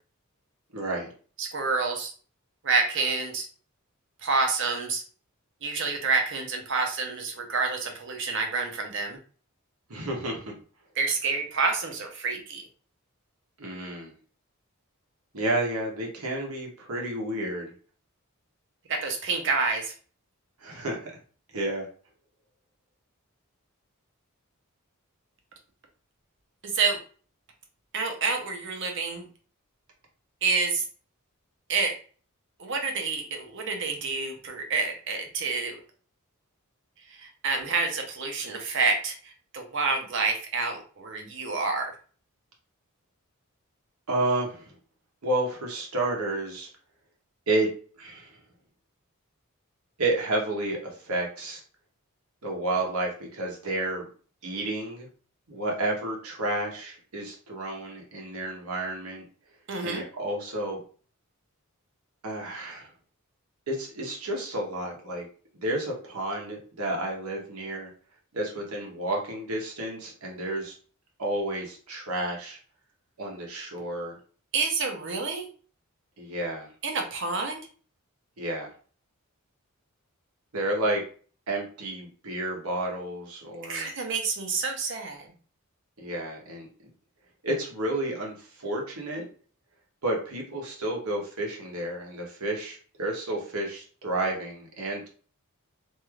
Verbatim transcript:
Right. Squirrels, raccoons, possums. Usually with raccoons and possums, regardless of pollution, I run from them. They're scary. Possums are freaky. Mm. Yeah, yeah, they can be pretty weird. They got those pink eyes. Yeah. So out out where you're living, is it what do they what do they do for uh, uh, to um how does the pollution affect the wildlife out where you are? Uh, well, for starters, it it heavily affects the wildlife because they're eating whatever trash is thrown in their environment, and it Mhm. also uh, it's it's just a lot. Like there's a pond that I live near that's within walking distance, and there's always trash on the shore. Is it really? Yeah, In a pond? yeah. They're like empty beer bottles or Kinda makes me so sad. yeah, and and it's really unfortunate, but people still go fishing there and the fish there's still fish thriving and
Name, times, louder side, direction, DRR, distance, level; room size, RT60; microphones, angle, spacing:
voice 1, 0.7-1.1 9.9-10.5 13.6-14.1 15.3-17.7 20.6-21.1 21.5-21.9 44.1-44.7 45.2-46.7 47.5-47.7 48.0-48.4 50.0-51.6 52.4-54.1 54.4-55.1 55.5-59.2 59.8-60.8 62.2-62.9 63.7-65.3 65.5-67.9 68.3-70.7 71.2-72.6 73.2-74.2 76.2-76.7 78.4-78.7 80.5-81.0 81.5-83.9 86.0-86.7 87.4-89.3 90.0-95.1, right 1 dB, 75° right, 0 dB, 0.9 m, -31 dB
voice 2, 1.4-2.1 2.6-3.5 4.2-5.0 5.6-9.2 11.0-12.6 18.9-19.9 26.6-27.0 27.9-29.3 30.4-30.8 31.7-31.9 32.6-35.8 37.1-39.1 39.5-41.9 59.7-60.0 74.5-75.5 76.8-77.6 83.7-85.2, right 4 dB, 55° right, 3 dB, 0.7 m, -28 dB
3.1 x 2.6 x 2.3 m, 0.41 s
head